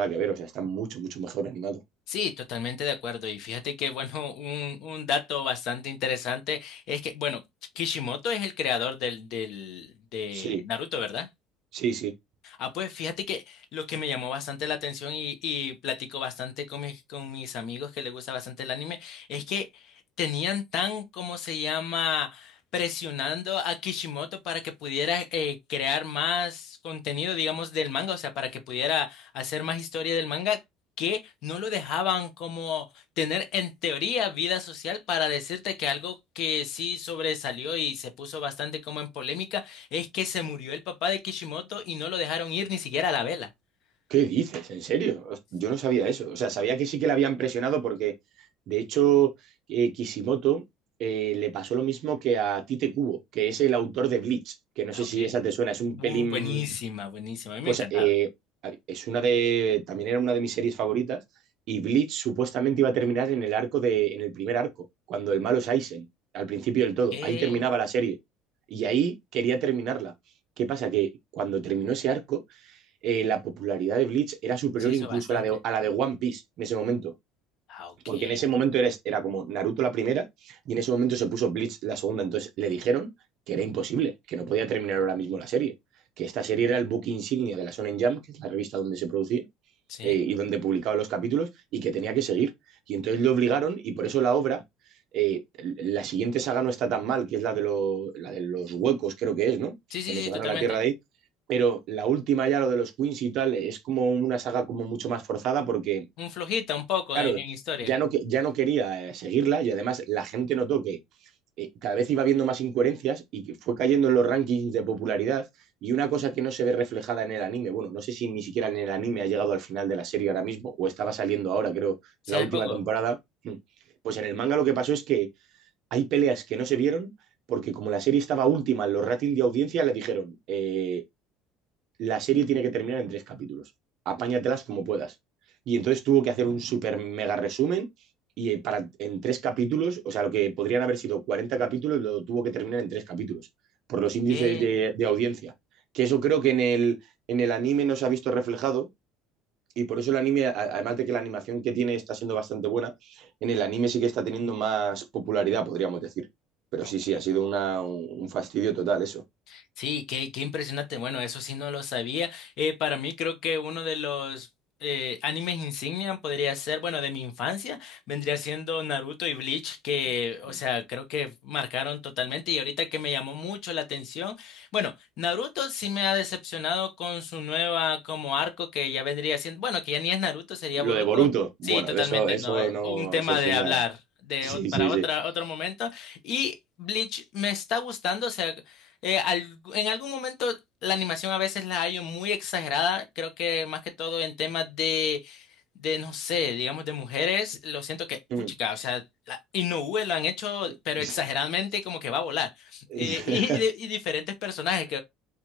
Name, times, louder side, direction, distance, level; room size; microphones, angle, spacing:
voice 1, 0.0-1.8 10.3-10.6 11.7-12.1 44.1-48.1 48.7-49.3 49.7-50.6 51.0-56.6 57.6-58.3 58.6-61.2 61.7-64.7 65.1-66.1 66.3-68.2 68.7-70.1 70.6-72.8 73.0-77.1 78.1-83.1 83.5-85.7 86.2-89.4 90.0-92.5 92.9-94.6 95.1-99.7 100.1-100.9 101.5-106.0 107.1-107.4 107.8-111.0 111.6-115.4 115.8-122.0 122.3-123.2 123.4-123.6 124.0-125.3 125.9-127.1 127.5-131.0 132.0-133.6 134.1-135.1 135.7-137.9 138.4-143.4 143.9-145.5 145.9-146.9 147.3-148.9 149.8-156.3 156.7-159.2 180.8-183.8 184.4-185.0 198.3-198.5 200.9-201.2 202.9-203.6, right 8 dB, 50° right, 0.6 m, -27 dB
voice 2, 2.1-7.4 7.8-11.3 12.4-19.8 20.2-30.6 31.0-32.9 33.2-43.5 54.9-55.3 56.0-58.1 67.1-67.6 74.8-75.4 77.7-78.4 89.9-90.2 99.9-100.7 106.2-107.9 122.3-122.8 144.3-144.7 157.1-157.2 159.5-164.5 164.8-181.3 181.7-184.0 184.3-195.5 195.8-205.0, left 7 dB, 50° left, 0.7 m, -30 dB
4.6 x 2.4 x 2.8 m
cardioid pair, 170°, 0 cm